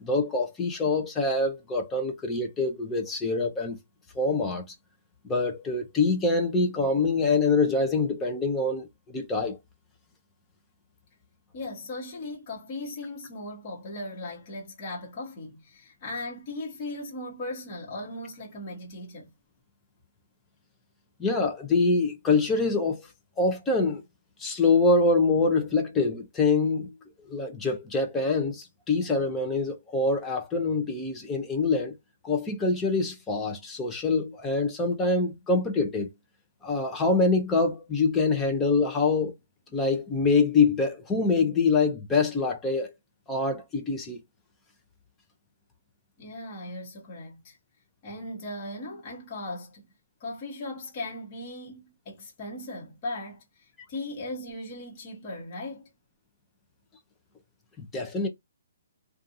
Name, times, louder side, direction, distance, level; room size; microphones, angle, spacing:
voice 1, 0.0-3.8 4.2-4.7 5.2-9.6 21.2-23.1 23.4-24.0 24.4-26.9 27.3-31.9 32.2-36.1 36.6-39.3 39.7-42.9 43.3-44.2 57.8-58.3, left 3 dB, 10° left, 0.5 m, -25 dB
voice 2, 11.5-19.3 46.2-47.6 48.0-49.8 50.2-53.4 53.9-55.9, left 2 dB, 30° left, 1.1 m, -38 dB
2.6 x 2.4 x 2.6 m
hypercardioid pair, 165°, 0 cm